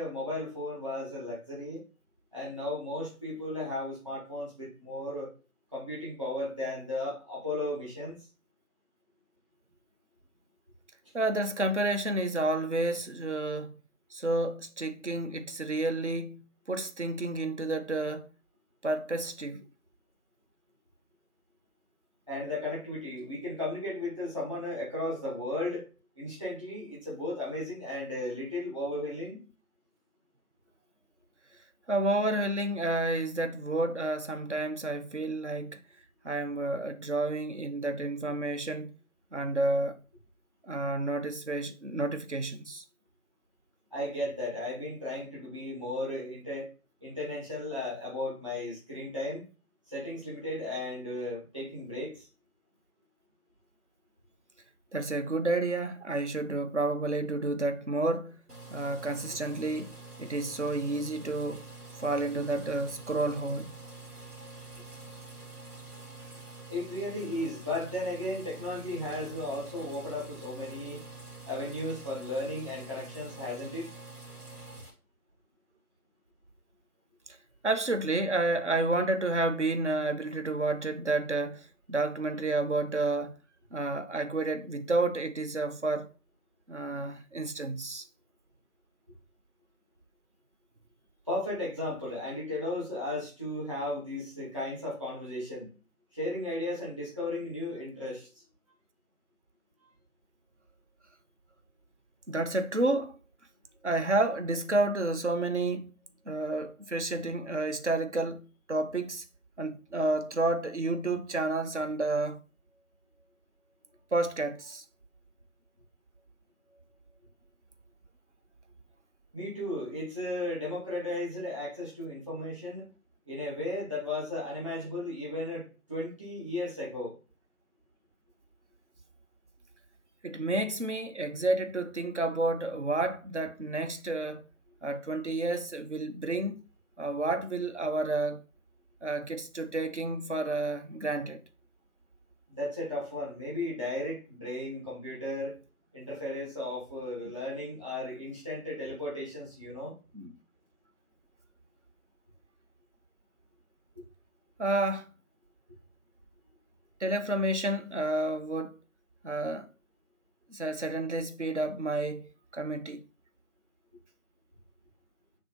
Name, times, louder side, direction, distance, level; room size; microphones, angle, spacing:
voice 1, 0.0-1.8 2.3-5.3 5.7-8.2 22.3-25.8 26.2-29.4 43.9-46.7 47.0-49.4 49.9-52.3 66.7-71.0 71.5-73.9 91.3-95.7 96.1-98.3 119.3-122.8 123.3-127.1 142.5-145.5 145.9-149.9 154.0-154.1, left 1 dB, 20° right, 2.3 m, -35 dB
voice 2, 11.1-13.8 14.1-16.4 16.7-18.3 18.8-19.7 31.9-35.8 36.2-38.9 39.3-40.0 40.6-42.8 54.9-58.4 58.7-59.9 60.2-61.6 62.0-63.7 77.3-77.4 77.6-83.4 83.7-86.1 86.7-88.1 102.3-103.2 103.8-105.9 106.3-109.2 109.6-112.4 114.1-114.8 130.2-134.5 134.8-136.6 137.0-138.4 139.0-141.4 150.1-150.3 154.6-155.1 157.0-158.7 159.2-159.7 160.5-163.1, right 2 dB, 50° right, 0.6 m, -30 dB
sound 1, 58.5-74.9, right 3 dB, 85° right, 2.6 m, -47 dB
6.5 x 3.5 x 4.0 m
figure-of-eight pair, 175°, 45 cm